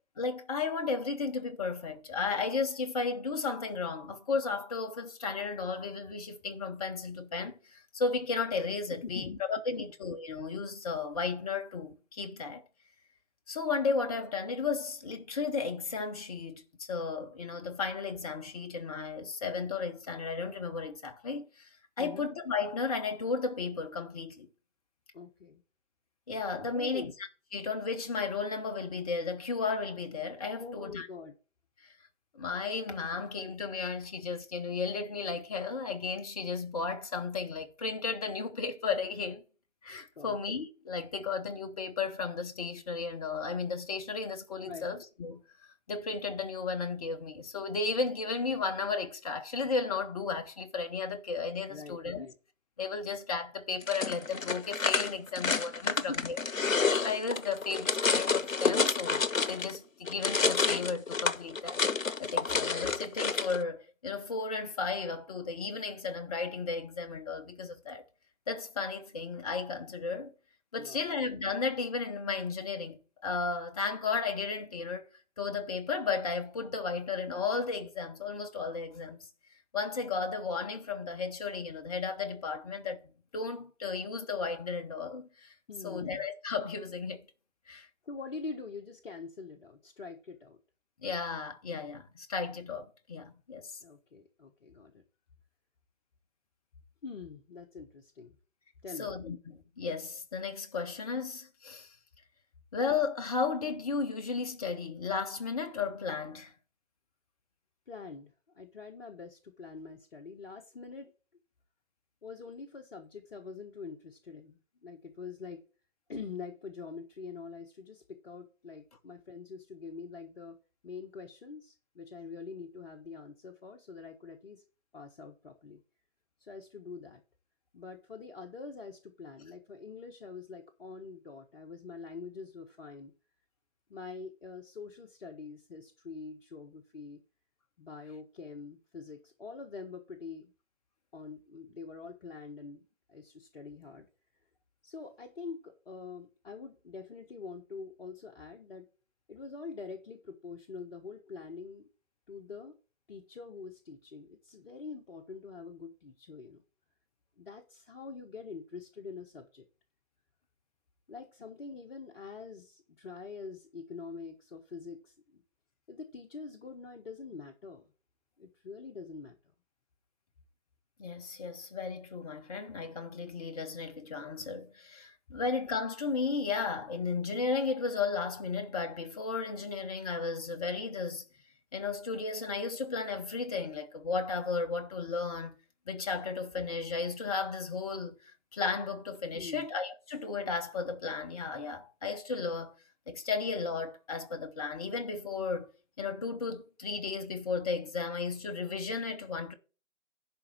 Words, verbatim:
Like I want everything to be perfect. I, I just if I do something wrong, of course after fifth standard and all, we will be shifting from pencil to pen, so we cannot erase it. We probably need to, you know, use the whitener to keep that. So one day what I've done, it was literally the exam sheet. So, you know, the final exam sheet in my seventh or eighth standard, I don't remember exactly. I put Mm-hmm. the whitener and I tore the paper completely. Okay. Yeah, the main Oh, exam sheet on which my roll number will be there, the Q R will be there. I have oh told my that. God. My mom came to me and she just, you know, yelled at me like hell. Again, she just bought something like printed the new paper again for God. me. Like they got the new paper from the stationery and all. I mean, the stationery in the school Right. itself. So they printed the new one and gave me. So they even given me one hour extra. Actually, they will not do actually for any other ki- any other Right. Right. students. They will just wrap the paper and let them go. Okay, fail in exam or whatever from there. I was the favorite student of them, so they just given me the favor to complete that that exam. I was sitting for you know four and five up to the evenings, and I'm writing the exam and all because of that. That's funny thing I consider, but still Wow. I have done that even in my engineering. Uh, thank God I didn't you know tore the paper, but I have put the whitener in all the exams, almost all the exams. Once I got the warning from the H O D, you know, the head of the department, that don't uh, use the whitener and all. So then Hmm. I stopped using it. So what did you do? You just cancelled it out, strike it out. Yeah, yeah, yeah. Strike it out. Yeah, yes. Okay. Okay. Got it. Hmm. That's interesting. Tell. So, yes, the next question is, well, how did you usually study? Last minute or planned? Planned. I tried my best to plan my study. Last minute was only for subjects I wasn't too interested in. Like it was like like for geometry and all, I used to just pick out, like my friends used to give me like the main questions which I really need to have the answer for so that I could at least pass out properly. So I used to do that. But for the others I used to plan. Like for English I was like on dot. I was my languages were fine. My uh, social studies, history, geography, bio, chem, physics, all of them were pretty on, they were all planned and I used to study hard. So I think uh, I would definitely want to also add that it was all directly proportional, the whole planning, to the teacher who was teaching. It's very important to have a good teacher, you know. That's how you get interested in a subject. Like something even as dry as economics or physics, if the teacher is good, no, it doesn't matter. It really doesn't matter. Yes, yes, very true, my friend. I completely resonate with your answer. When it comes to me, yeah, in engineering it was all last minute, but before engineering I was very this, you know, studious and I used to plan everything, like whatever, what to learn, which chapter to finish. I used to have this whole plan book to finish it. Hmm. I used to do it as per the plan. Yeah, yeah. I used to learn, like study a lot as per the plan. Even before, you know, two to three days before the exam, I used to revision it one to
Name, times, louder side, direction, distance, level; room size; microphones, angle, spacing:
voice 1, 0.2-12.6 13.5-21.7 22.0-24.5 26.3-27.1 27.5-31.1 31.8-31.9 32.3-39.4 39.8-45.4 45.9-52.3 52.8-56.4 57.0-61.9 62.2-68.1 68.5-70.3 70.7-75.1 75.4-79.3 79.7-85.5 85.8-87.3 87.7-87.9 91.0-93.8 99.0-102.0 102.7-106.5 171.0-181.3 181.7-185.6 185.9-192.7 193.1-195.7 196.0-199.5, left 4 dB, 30° left, 0.9 m, -34 dB
voice 2, 8.9-9.4 9.7-9.8 22.0-22.3 25.1-25.6 26.7-27.1 30.6-31.3 40.1-40.4 44.6-44.9 51.7-52.3 56.0-56.3 70.8-71.1 85.7-86.2 88.0-90.6 93.8-95.0 97.0-98.4 98.8-99.1 107.9-111.1 112.2-115.6 116.1-120.6 120.8-124.6 124.9-125.8 126.4-127.2 127.7-133.1 133.9-137.2 137.8-140.5 141.1-142.8 143.1-144.1 144.8-148.9 149.3-151.9 152.3-152.8 153.1-156.6 157.4-159.6 161.1-165.4 165.9-167.8 168.4-169.4 189.3-189.7, left 4 dB, 45° left, 1.2 m, -45 dB
sound 1, 53.8-59.8 60.1-63.6, left 5 dB, 80° left, 0.9 m, -29 dB
11.0 x 3.7 x 7.1 m
figure-of-eight pair, 145°, 39 cm